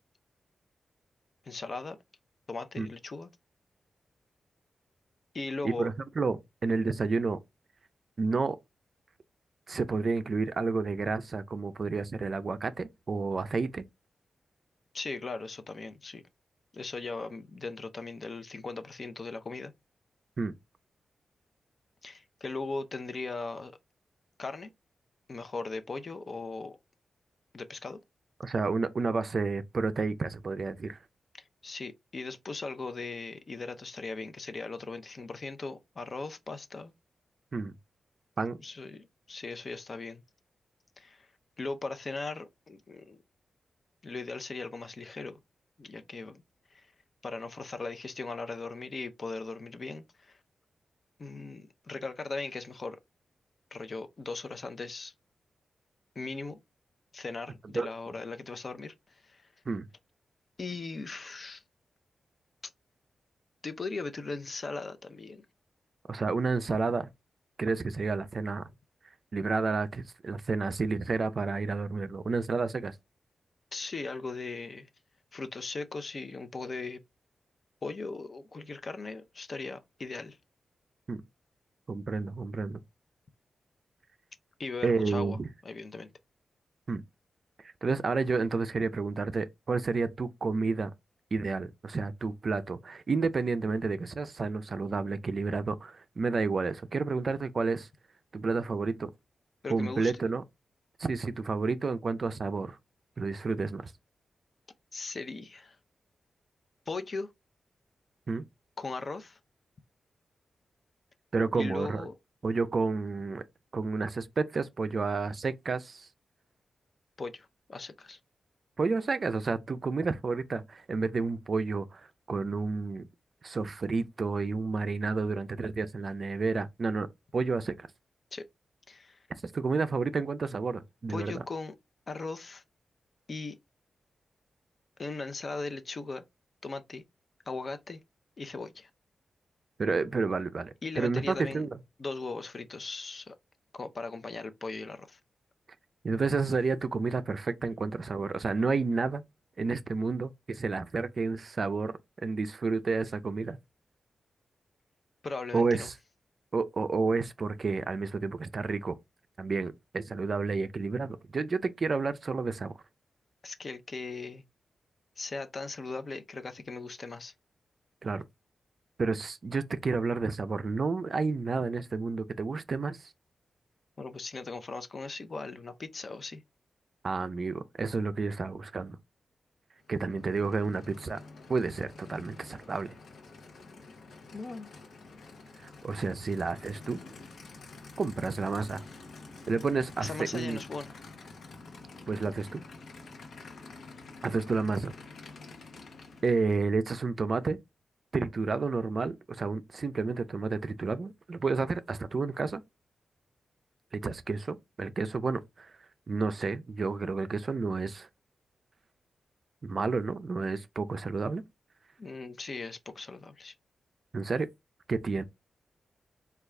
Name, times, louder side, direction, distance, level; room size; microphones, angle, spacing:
voice 1, 1.4-2.0 2.5-3.3 5.3-5.9 14.9-16.2 16.7-19.7 22.0-23.8 24.4-24.7 25.3-26.8 27.5-28.0 31.4-36.9 38.6-40.2 41.0-41.3 41.6-43.2 44.0-45.4 45.8-46.4 46.7-46.9 47.2-50.4 51.2-53.0 53.7-55.1 56.2-56.6 57.1-59.4 60.6-61.6 63.6-65.4 73.7-74.9 75.3-77.0 77.8-80.4 84.6-85.4 85.6-86.1 99.6-100.1 104.9-105.8 106.9-107.3 108.8-109.4 111.5-112.2 117.2-118.2 128.3-128.5 128.9-129.2 131.1-131.7 132.1-132.6 133.3-133.6 135.0-136.2 136.6-137.0 137.5-138.0 138.4-138.9 140.8-141.7 142.0-143.3 143.7-145.2 155.2-155.9 163.4-164.4 165.2-167.3 174.0-176.4 184.3-184.7 190.0-191.0 212.0-213.5, left 3 dB, 50° left, 0.5 m, -38 dB
voice 2, 5.6-7.4 8.2-8.6 9.7-13.9 20.4-20.5 28.4-31.0 37.5-37.7 38.4-38.6 57.7-57.9 59.7-59.9 66.1-67.1 67.6-68.7 69.3-72.9 81.1-81.2 81.9-82.8 84.8-85.5 86.9-87.0 87.8-90.9 91.3-97.9 98.3-99.1 99.7-100.4 101.0-102.8 103.2-103.9 108.3-108.4 111.3-112.1 112.4-113.4 113.7-116.1 118.8-123.1 123.4-127.1 127.3-127.9 129.5-131.4 139.8-141.7 146.0-149.2 149.6-151.9 152.2-153.6 155.5-155.9 156.5-159.0 159.4-162.7 168.0-168.2 169.0-173.1 177.0-179.0 179.9-181.2 181.5-183.0 185.6-187.0 188.0-188.8 189.5-190.6 192.1-192.6 194.2-194.9 196.2-197.6 198.1-202.6 203.9-205.7 206.1-208.1 209.6-211.4 214.1-214.5 214.9-215.2, right 4 dB, 50° right, 0.3 m, -30 dB
Aircraft / Idling, 179.8-196.8, left 3 dB, 80° left, 0.8 m, -49 dB
3.5 x 2.3 x 3.1 m
cardioid pair, 80°, 0 cm